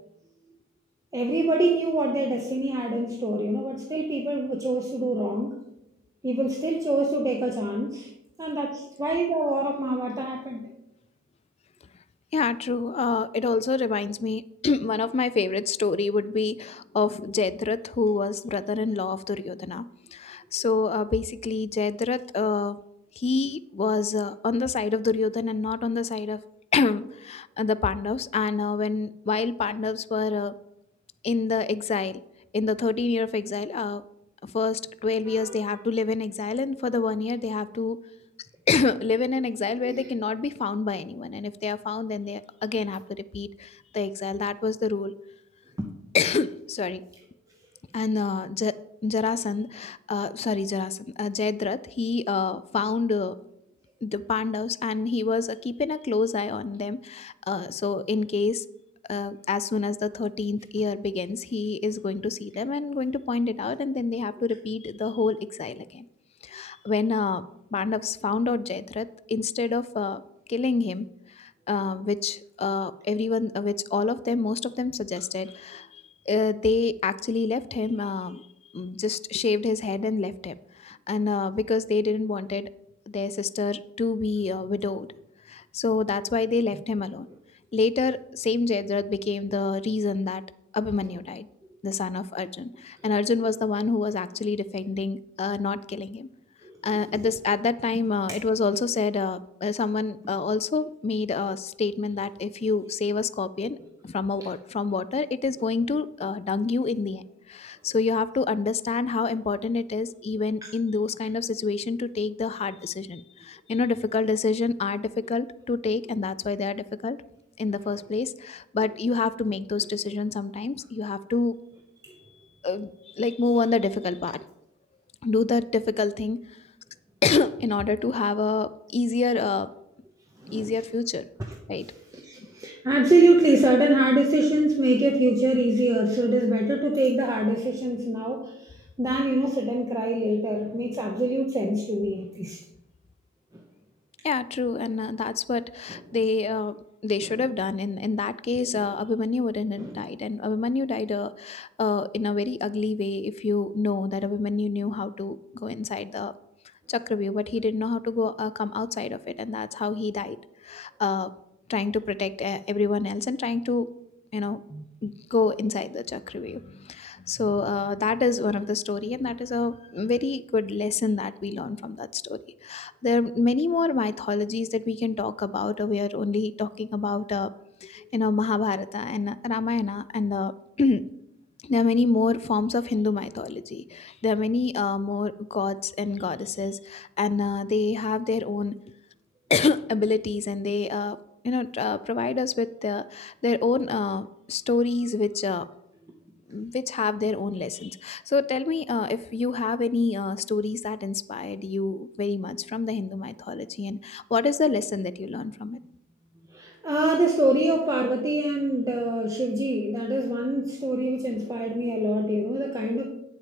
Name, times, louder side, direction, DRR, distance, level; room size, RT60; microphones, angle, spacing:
voice 1, 1.1-5.5 6.2-8.1 8.4-10.7 35.3-35.5 39.8-40.1 45.8-45.9 96.6-96.8 122.0-122.5 130.4-130.7 131.8-142.6 147.2-147.3 149.8-150.0 164.7-164.8 206.5-213.1, right 1 dB, 15° right, 1 dB, 0.8 m, -24 dB
voice 2, 12.3-19.8 20.1-22.8 23.2-26.4 26.7-30.5 31.2-32.2 32.5-34.0 34.4-38.0 38.7-45.1 46.1-47.0 47.9-48.8 49.0-53.3 54.0-58.6 59.1-66.1 66.4-67.4 67.7-70.2 70.5-71.1 71.4-78.5 78.7-82.7 83.1-85.1 85.5-87.3 87.7-90.4 90.7-91.5 91.8-96.3 96.8-103.8 104.0-107.2 107.5-117.2 117.6-121.5 122.6-124.4 125.2-126.4 127.2-129.7 130.5-131.2 131.7-131.9 132.4-132.5 144.2-146.8 147.0-156.3 156.9-160.4 160.6-161.3 161.7-163.9 164.3-164.6 165.0-177.5 177.8-180.5 180.8-181.0 181.6-188.7 189.5-191.2 191.4-195.7 196.5-205.8, left 4 dB, 30° left, 17 dB, 0.3 m, -27 dB
8.6 x 7.3 x 5.1 m, 0.85 s
head